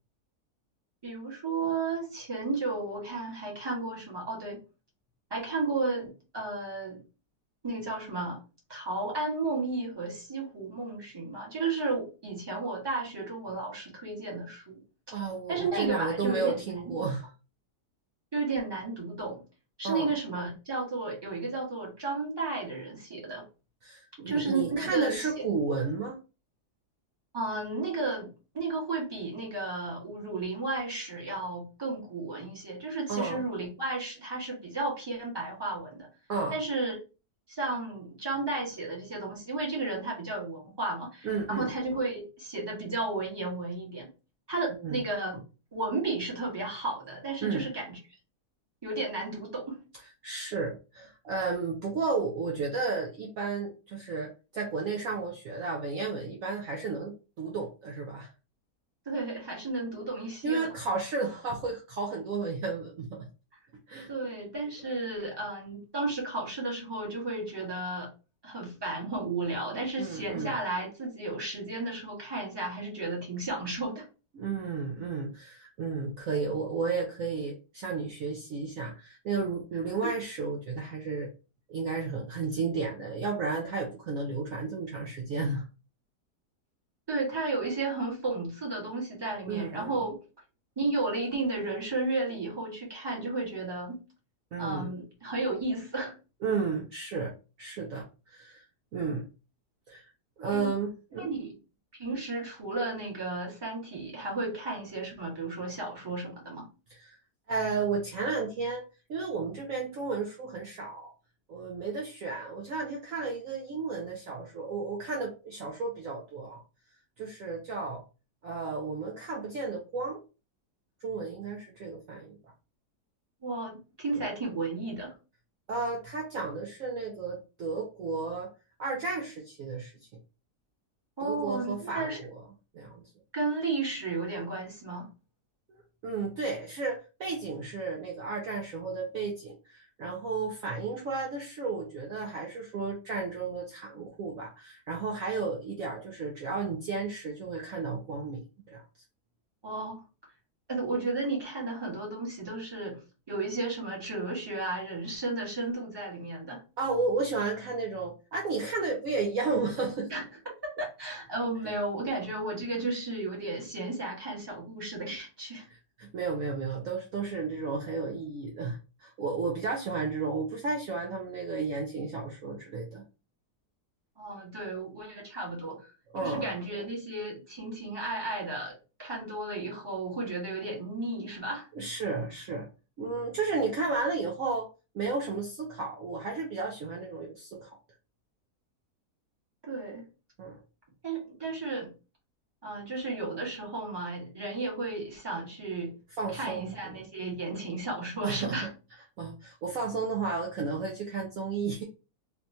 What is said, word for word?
比如说前久我看还看过什么？哦，对，还看过呃，那个叫什么《陶庵梦忆》和《西湖梦寻》嘛，这个是以前我大学中文老师推荐的书，啊，我但是我这两个那个吧都没有就有点听过。难，就有点难读懂。是那个嗯，什么叫做有一个叫做张岱的人写的，就你是那你看的个写是古文吗？嗯，那个那个会比那个《儒林外史》要更古文一些。就是其实嗯《儒林外史》它是比较偏白话文的，但嗯是像张岱写的这些东西，因为这个人他比较有文化嘛，嗯嗯然后他就会写的比较文言文一点。他的那嗯个文笔是特别好的，但是就是嗯。感觉有点难读懂。是，嗯，不过我我觉得一般就是在国内上过学的文言文，一般还是能读懂的，是吧？对，还是能读懂一因为些的。考试的话会考很多文言文嘛。对，但是嗯，当时考试的时候就会觉得很烦、很无聊，但是闲下嗯嗯来自己有时间的时候看一下，还是觉得挺享受的。嗯嗯嗯，可以，我我也可以向你学习一下那个《儒儒林外史》，我觉得还是应该是很很经典的，要不然它也不可能流传这么长时间了。对，它有一些很讽刺的东西在里面，然嗯后你有了一定的人生阅历以后去看，就会觉得嗯嗯很有意思。嗯，是是的，嗯诶，嗯嗯。那你平时除了那个《三体》，还会看一些什么，比如说小说什么的吗？呃，我前两天，因为我们这边中文书很少，我没得选。我前两天看了一个英文的小说，我我看的小说比较多啊，就是叫呃我们看不见的光，中文应该是这个翻译吧。哇，听起来挺文艺的。呃，它讲的是那个德国二战时期的事情，德国哦，和法那是国那样子。跟历史有点关系吗？嗯，对，是背景是那个二战时候的背景，然后反映出来的是，我觉得还是说战争的残酷吧。然后还有一点儿就是，只要你坚持，就会看到光明，这样子。哦，呃，我觉得你看的很多东西都是有一些什么哲学啊、人生的深度在里面的。啊，我我喜欢看那种啊，你看的不也一样吗？呃，没有，我感觉我这个就是有点闲暇看小故事的感觉。没有没有没有，都是都是这种很有意义的。我我比较喜欢这种，我不太喜欢他们那个言情小说之类的。哦，对，我也差不多，就是嗯。感觉那些情情爱爱的看多了以后会觉得有点腻，是吧？是是，嗯，就是你看完了以后没有什么思考，我还是比较喜欢那种有思考的。对，嗯但但是，嗯、就是有的时候嘛，人也会想去放看一松是吧？下那些言情小说，是吧？啊，我放松的话，我可能会去看综艺。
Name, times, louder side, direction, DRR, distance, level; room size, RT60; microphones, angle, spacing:
voice 1, 1.0-4.6 5.3-7.0 7.6-8.4 8.7-14.8 15.1-15.2 15.5-16.9 18.3-19.4 19.8-23.4 24.2-25.4 27.3-28.3 28.5-36.1 36.5-37.0 37.5-44.1 44.5-45.4 45.7-48.0 48.8-49.8 59.0-60.7 64.1-68.1 68.4-74.0 87.1-90.2 90.8-94.0 94.6-96.1 100.5-100.7 101.2-101.5 101.9-106.6 123.4-125.1 131.2-132.2 133.3-135.1 149.6-150.0 150.7-153.0 153.3-156.6 160.1-160.2 160.6-165.6 174.2-175.9 176.2-178.7 179.0-181.7 189.6-190.1 191.0-191.9 192.6-195.9 196.3-198.7, right 3 dB, 15° right, -3 dB, 1.3 m, -33 dB
voice 2, 15.1-17.2 19.8-20.1 23.8-26.2 33.1-33.4 36.3-36.6 41.2-41.7 44.8-45.0 47.4-47.7 50.2-58.3 60.4-63.3 63.9-64.1 70.0-70.6 74.3-81.3 81.7-85.6 89.5-90.1 94.5-94.9 96.4-98.6 98.9-99.3 99.9-100.1 100.4-101.3 106.9-107.2 107.5-108.8 109.1-111.1 111.5-116.6 117.2-118.0 118.4-120.2 121.0-122.4 124.1-124.2 125.7-128.5 128.8-129.9 131.2-132.4 132.7-133.0 136.0-148.8 156.8-160.1 165.7-173.0 176.1-176.5 181.8-182.7 183.0-184.7 184.9-187.8 190.4-190.6 196.2-197.0 198.2-198.7 199.2-201.8, right 4 dB, 65° right, 0 dB, 1.0 m, -33 dB
3.4 x 2.9 x 2.6 m, 0.31 s
omnidirectional pair, 1.7 m